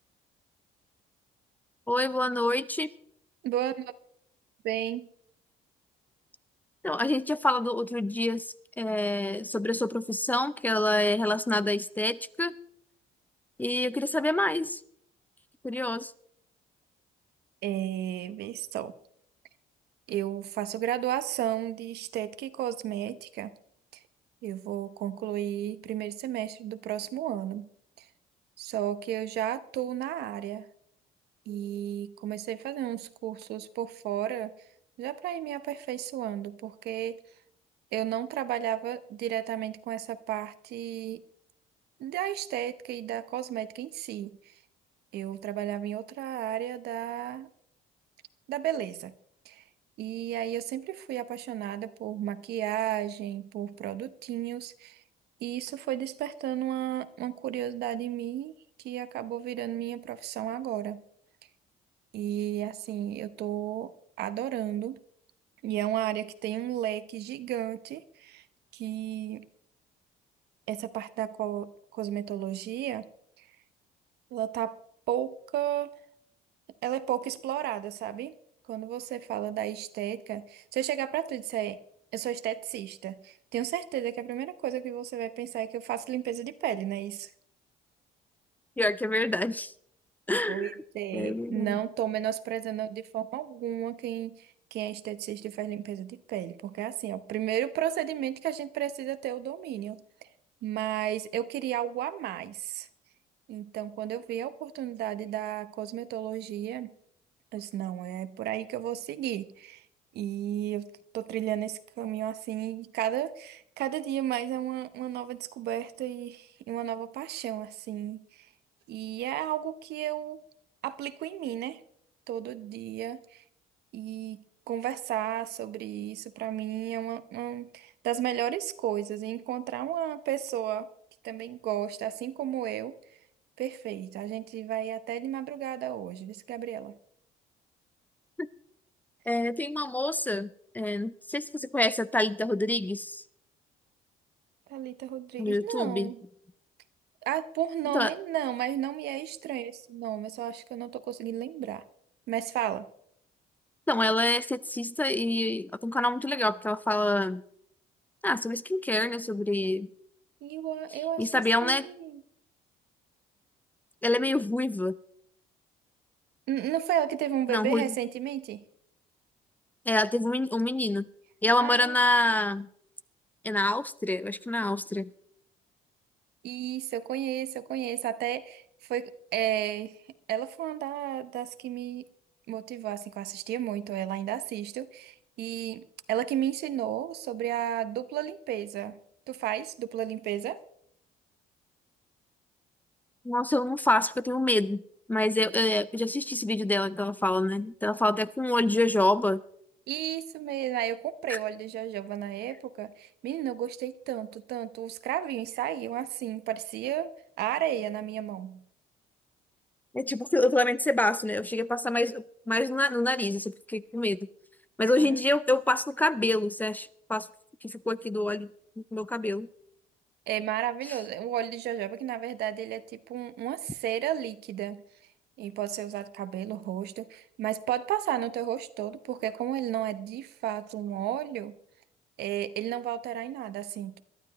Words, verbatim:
Oi, boa noite. Boa noite, bem. Então, a gente tinha falado outro dia, é, sobre a sua profissão, que ela é relacionada à estética, e eu queria saber mais. Curioso. É, vê só. Eu faço graduação de estética e cosmética. Eu vou concluir primeiro semestre do próximo ano. Só que eu já atuo na área e comecei a fazer uns cursos por fora, já para ir me aperfeiçoando, porque eu não trabalhava diretamente com essa parte da estética e da cosmética em si. Eu trabalhava em outra área da, da beleza. E aí eu sempre fui apaixonada por maquiagem, por produtinhos, e isso foi despertando uma, uma curiosidade em mim que acabou virando minha profissão agora. E assim, eu tô adorando, e é uma área que tem um leque gigante, que essa parte da co- cosmetologia, ela tá pouca, ela é pouco explorada, sabe? Quando você fala da estética, se eu chegar pra tu e disser, eu sou esteticista, tenho certeza que a primeira coisa que você vai pensar é que eu faço limpeza de pele, não é isso? Pior que é verdade. Pois É é, verdade. não tô menosprezando de forma alguma quem, quem é esteticista e faz limpeza de pele, porque é assim, é o primeiro procedimento que a gente precisa ter o domínio. Mas eu queria algo a mais. Então, quando eu vi a oportunidade da cosmetologia, eu disse, não, é por aí que eu vou seguir. E eu tô trilhando esse caminho assim, e cada, cada dia mais é uma, uma nova descoberta e, e uma nova paixão, assim. E é algo que eu aplico em mim, né? Todo dia. E conversar sobre isso, para mim, é uma, uma das melhores coisas. E encontrar uma pessoa que também gosta, assim como eu, perfeito. A gente vai até de madrugada hoje, viu, Gabriela? É, tem uma moça, é, não sei se você conhece a Thalita Rodrigues, Thalita no Rodrigues, YouTube. não. Ah, por nome Então, não, mas não me é estranho esse nome. Eu só acho que eu não tô conseguindo lembrar. Mas fala. então, ela é esteticista e ela tem um canal muito legal, porque ela fala ah, sobre skincare, né? Sobre Eu, eu acho Instagram, ela, né? assim. Ela é meio ruiva. N- Não foi ela que teve um Não, bebê ruiva. recentemente? É, ela teve um men- um menino. E ela mora Ah, na. É na Áustria? Eu acho que é na Áustria. isso, eu conheço, eu conheço. Até foi. É, ela foi uma da- das que me motivou, assim, que eu assistia muito, ela ainda assisto. E ela que me ensinou sobre a dupla limpeza. Tu faz dupla limpeza? Nossa, eu não faço porque eu tenho medo. Mas eu, eu- eu já assisti esse vídeo dela que ela fala, né? Então ela fala até com o olho de jojoba. Isso mesmo. Aí eu comprei o óleo de jojoba na época. Menina, eu gostei tanto, tanto. Os cravinhos saíam assim, parecia areia na minha mão. É tipo o filamento sebáceo, né? Eu cheguei a passar mais, mais no, na- no nariz, assim, porque fiquei com medo. Mas hoje em dia eu, eu passo no cabelo, você acha? Passo o que ficou aqui do óleo no meu cabelo. É maravilhoso. O óleo de jojoba, que na verdade ele é tipo um- uma cera líquida. E pode ser usado cabelo, rosto, mas pode passar no teu rosto todo, porque como ele não é de fato um óleo, é, ele não vai alterar em nada, assim.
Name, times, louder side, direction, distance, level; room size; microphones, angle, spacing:
voice 1, 1.9-2.9 6.8-12.5 13.6-14.8 15.6-16.1 88.8-89.7 90.3-90.7 91.1-91.8 138.4-138.5 139.3-140.5 140.7-143.2 145.4-146.1 147.9-148.1 153.9-157.4 158.2-159.9 161.2-161.9 164.0-165.0 167.5-167.9 169.9-171.1 171.4-172.7 173.4-175.1 193.2-194.8 195.1-199.4 201.3-201.4 209.9-214.2 214.8-217.3 217.6-218.5 218.9-219.5, left 1 dB, 10° left, 0.5 m, -27 dB
voice 2, 3.4-3.9 4.6-5.1 17.6-18.9 20.1-23.5 23.9-24.0 24.4-27.7 28.0-28.1 28.6-30.7 31.5-34.5 35.0-37.2 37.9-41.2 42.0-44.5 45.1-47.5 48.5-49.1 49.4-49.6 50.0-55.0 55.4-58.5 58.8-61.0 62.1-63.9 64.2-65.0 65.6-68.4 68.7-69.4 70.7-73.1 73.4-73.5 74.3-74.8 75.1-75.9 76.8-78.4 78.7-81.8 82.1-87.3 90.5-100.0 100.6-102.9 103.5-106.9 107.5-109.8 110.1-118.5 118.9-120.4 120.8-121.8 122.3-123.4 123.9-130.9 131.2-133.0 133.6-137.0 144.7-146.2 147.2-151.8 152.3-152.9 160.4-161.3 161.6-162.2 166.5-168.6 171.6-172.0 176.4-180.0 180.3-182.1 182.5-189.0 189.3-190.6 199.9-208.6 215.0-215.2 220.3-224.8 225.4-231.5 232.2-234.0, right 11 dB, 75° right, 0.9 m, -33 dB
22.5 x 12.0 x 3.0 m
cardioid pair, 110°, 17 cm